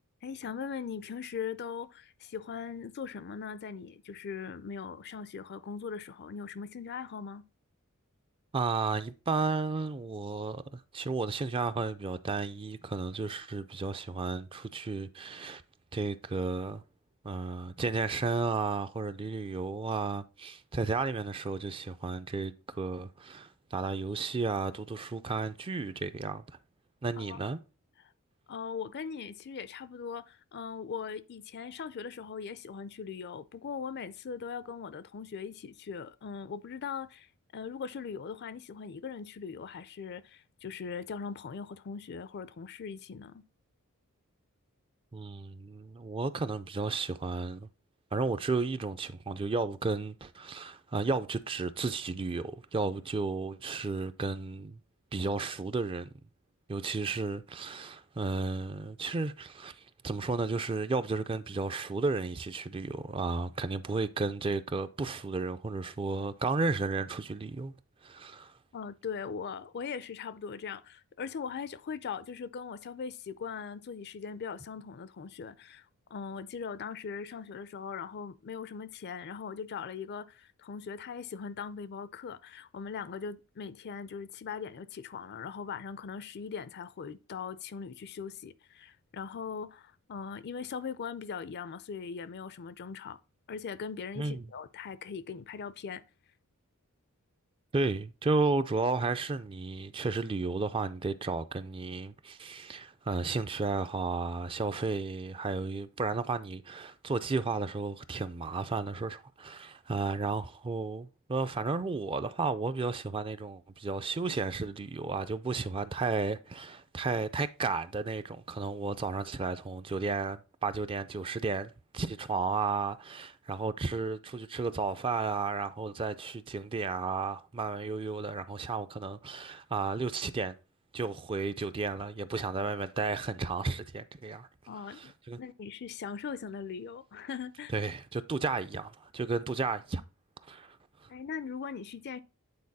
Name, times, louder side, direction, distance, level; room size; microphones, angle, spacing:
voice 1, 0.2-7.4 27.2-27.4 28.5-37.3 37.5-43.4 68.7-75.9 76.1-93.2 93.5-96.0 134.7-135.1 135.4-137.7 141.1-142.2, left 6 dB, 50° left, 0.4 m, -40 dB
voice 2, 8.5-15.6 15.9-16.8 17.2-26.4 27.0-27.6 45.1-47.7 48.1-54.8 55.1-56.1 56.7-67.7 68.0-68.5 94.2-94.5 97.7-130.5 130.9-134.5 134.9-135.4 137.7-140.0 140.4-141.1, right 4 dB, 25° right, 0.4 m, -33 dB
8.6 x 4.2 x 4.0 m
head